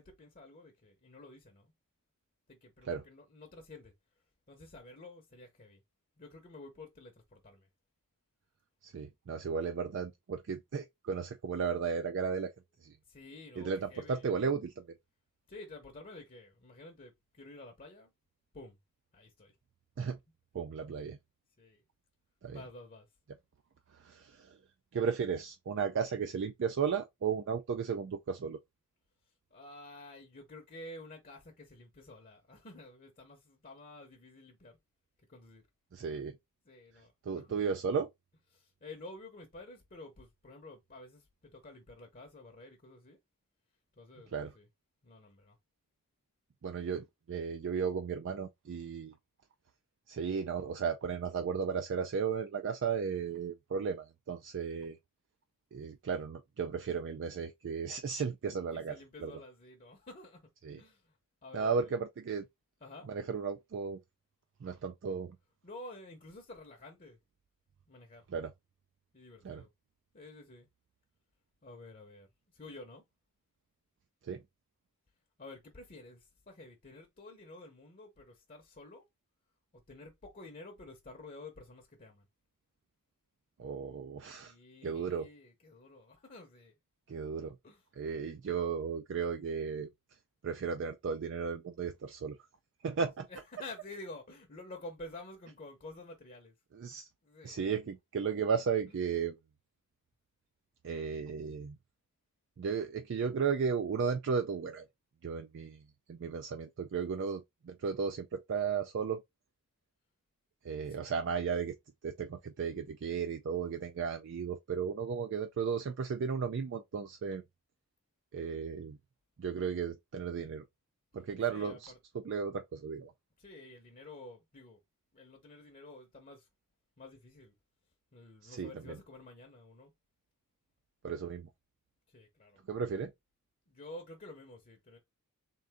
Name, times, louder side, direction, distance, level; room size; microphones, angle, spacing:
voice 1, 0.0-1.7 2.5-3.9 4.5-5.8 6.2-7.7 13.1-14.3 15.5-18.1 18.5-18.8 19.1-19.5 21.6-21.8 22.5-23.1 29.5-34.8 35.3-35.6 36.7-37.5 38.5-43.2 44.0-44.7 45.0-45.6 58.7-60.4 60.8-61.2 61.4-62.0 62.8-63.1 65.6-67.2 67.9-68.2 69.1-69.7 70.1-70.7 71.6-72.3 72.5-73.0 75.4-79.0 79.9-82.3 84.3-86.8 87.6-87.8 93.3-96.5 97.2-97.6 110.9-111.0 121.5-122.0 123.4-124.8 125.1-126.5 127.0-127.5 128.1-129.9 132.1-132.6 133.7-135.0, left 2 dB, 40° left, 0.8 m, -50 dB
voice 2, 8.8-12.5 12.8-13.0 13.6-14.9 20.0-20.2 20.5-21.2 22.4-22.6 24.0-24.6 24.9-28.6 35.9-36.4 37.3-38.1 44.3-44.5 46.6-49.1 50.1-55.0 55.7-59.3 60.6-60.8 61.5-62.5 63.1-64.0 64.6-65.4 68.3-68.5 69.4-69.6 74.2-74.4 83.6-84.5 84.8-85.3 87.1-87.6 88.0-89.9 90.4-92.4 92.8-93.3 96.7-97.1 97.4-99.4 100.8-101.8 102.6-104.9 105.2-105.8 106.1-109.2 110.6-111.8 112.0-117.4 118.3-119.0 119.4-120.6 121.1-121.9 122.2-123.1 128.4-129.0 131.0-131.5 132.7-133.1, right 6 dB, 55° right, 0.4 m, -35 dB
3.8 x 2.6 x 3.4 m
head